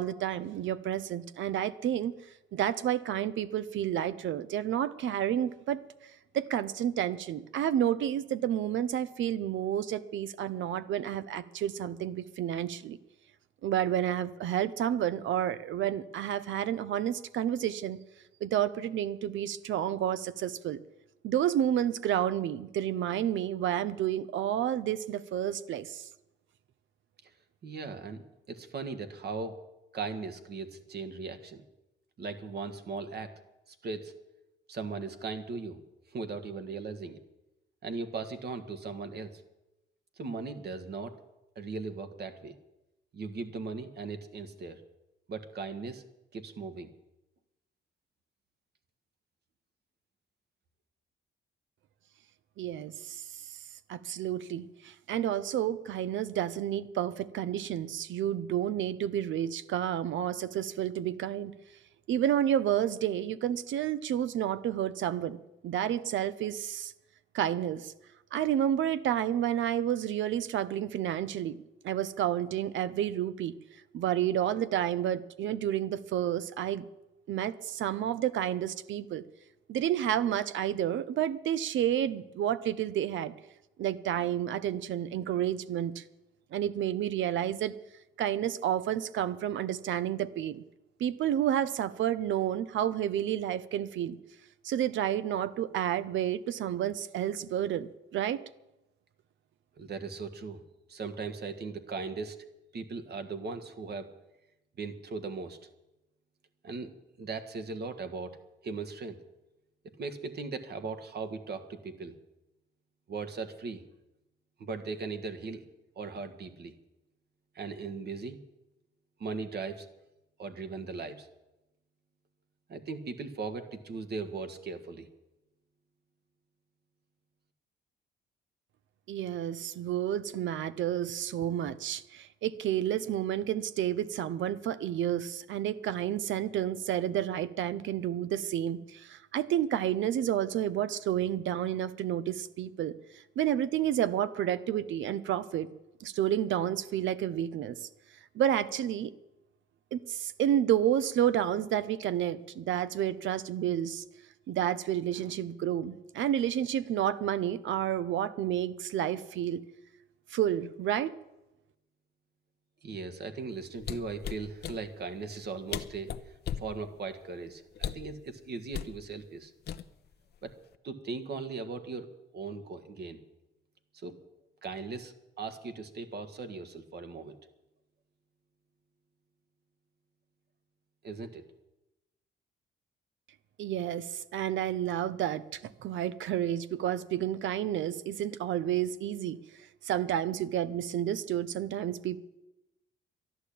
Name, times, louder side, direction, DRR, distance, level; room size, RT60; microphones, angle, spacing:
voice 1, 0.0-2.2 2.5-5.8 6.3-13.0 13.6-18.0 18.4-20.8 21.2-26.1 52.6-53.6 53.9-61.5 62.1-65.4 65.6-66.9 67.3-67.9 68.3-71.6 71.8-73.6 73.9-76.9 77.3-79.2 79.7-83.3 83.8-86.0 86.5-87.7 88.2-90.6 91.0-94.2 94.6-98.4 129.1-145.7 146.0-147.9 148.3-149.1 149.9-154.0 154.5-159.6 160.3-161.1 183.6-189.4 189.8-192.2, right 11 dB, 75° right, 15 dB, 0.7 m, -30 dB
voice 2, 27.6-28.2 28.5-29.6 29.9-31.6 32.2-33.3 33.7-34.1 34.7-35.8 36.1-37.2 37.8-39.4 40.2-41.1 41.5-42.6 43.1-44.8 45.3-46.0 46.3-46.9 99.8-100.6 100.9-102.3 102.7-104.1 104.8-105.6 106.6-106.9 107.2-108.4 108.6-109.2 110.0-112.2 113.1-113.8 114.6-115.6 115.9-116.7 117.5-118.4 119.2-119.9 120.4-121.3 122.7-125.1 162.8-169.5 170.4-170.5 170.8-172.1 172.3-173.2 174.0-174.2 174.6-177.4 181.0-181.4, right 4 dB, 55° right, 9 dB, 1.6 m, -38 dB
sound 1, 163.8-164.8 165.4-165.5 165.7-166.7 167.8-168.1 168.7-169.0 169.7-170.1 170.5-170.8, left 9 dB, 55° left, 0.8 m, -36 dB
12.0 x 11.5 x 8.5 m, 0.95 s
cardioid pair, 90°, 20 cm